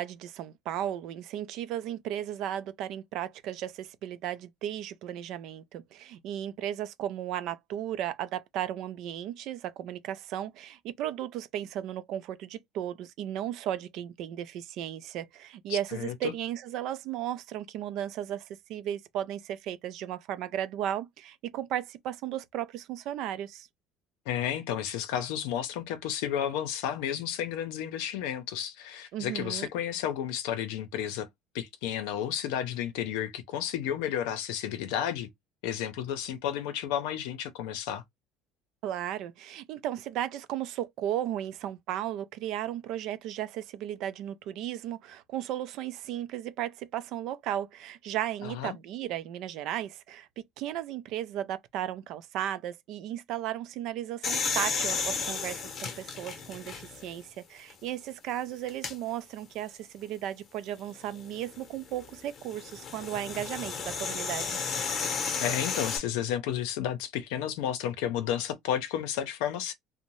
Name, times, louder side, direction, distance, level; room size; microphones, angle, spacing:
voice 1, 0.0-23.7 29.1-29.7 38.8-64.6, right 11 dB, 70° right, 0.4 m, -35 dB
voice 2, 15.7-16.3 24.3-31.3 31.5-35.3 35.6-38.0 48.4-48.8 65.3-69.7, left 10 dB, 85° left, 0.6 m, -32 dB
sound 1, 54.2-57.1 57.7-57.8 58.7-58.9 61.1-66.0, left 5 dB, 45° left, 0.8 m, -33 dB
2.6 x 2.1 x 3.0 m
supercardioid pair, 100°, 0 cm